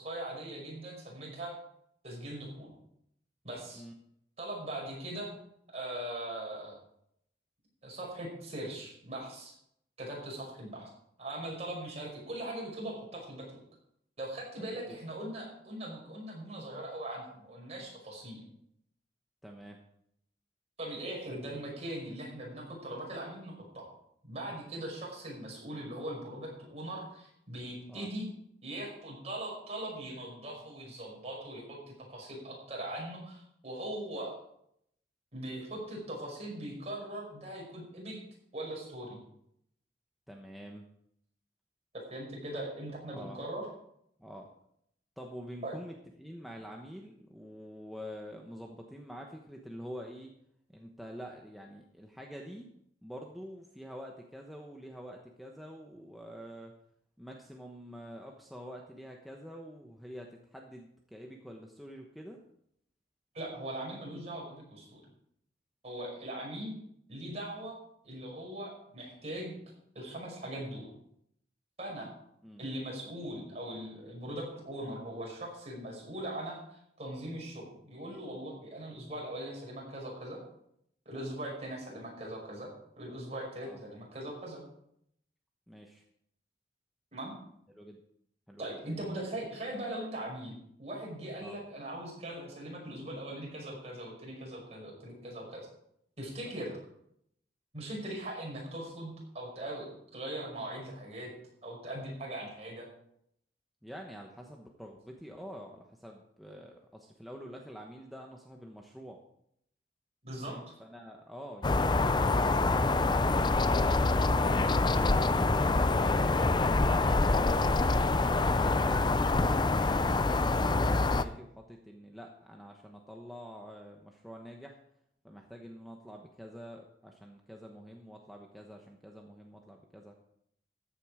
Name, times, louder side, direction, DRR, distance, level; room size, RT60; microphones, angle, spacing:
voice 1, 0.0-1.5 2.0-2.7 3.4-3.8 4.4-5.3 5.7-6.8 7.8-9.5 10.0-10.9 11.2-13.5 14.2-18.4 20.8-23.9 24.2-28.3 28.6-34.3 35.3-38.2 38.5-39.2 41.9-43.6 45.6-45.7 63.3-65.0 65.8-66.8 67.1-67.8 68.0-69.5 69.9-70.9 71.8-72.1 72.6-80.4 81.1-82.7 83.0-84.6 87.1-87.3 88.6-95.7 96.2-96.7 97.7-101.3 101.6-102.9 110.2-110.7, right 1 dB, 40° right, -2 dB, 5.6 m, -40 dB
voice 2, 14.6-15.0 19.4-19.8 27.9-28.1 40.3-40.9 43.1-43.4 44.2-44.5 45.2-50.3 50.7-52.7 53.0-56.7 57.2-62.4 72.4-72.6 83.7-83.8 85.7-86.0 87.7-88.0 88.5-89.1 91.4-91.6 96.4-96.8 103.8-109.2 110.5-116.7 117.3-118.1 118.4-124.7 125.2-130.1, equal, ahead, 0 dB, 1.0 m, -47 dB
sound 1, 111.6-121.2, left 3 dB, 25° left, 0.5 m, -26 dB
14.0 x 9.1 x 5.0 m, 0.73 s
head